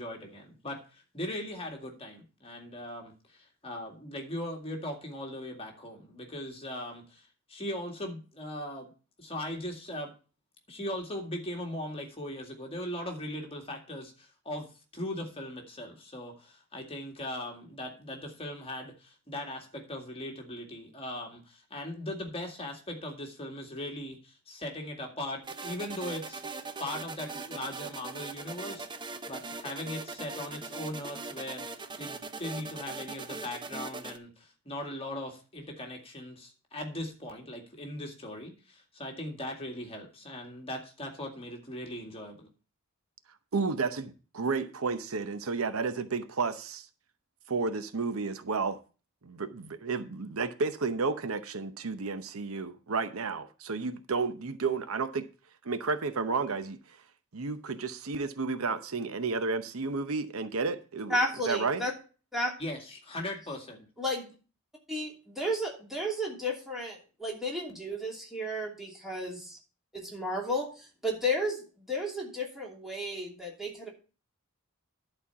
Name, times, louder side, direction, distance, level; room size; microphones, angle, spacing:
voice 1, 0.0-8.9 9.2-10.1 10.7-14.7 14.9-26.4 26.8-42.5 62.6-63.8, left 1 dB, 25° left, 2.0 m, -39 dB
sound 1, 25.4-34.2, right 3 dB, 20° right, 0.7 m, -40 dB
voice 2, 43.5-46.9 47.5-48.8 49.2-55.3 55.6-57.0 57.3-61.2 61.5-61.8, right 4 dB, 75° right, 0.8 m, -32 dB
voice 3, 61.1-61.9 62.3-62.5 64.0-64.3 64.9-65.1 65.4-69.6 69.9-70.7 71.0-73.9, equal, ahead, 2.8 m, -32 dB
11.0 x 4.5 x 6.9 m
head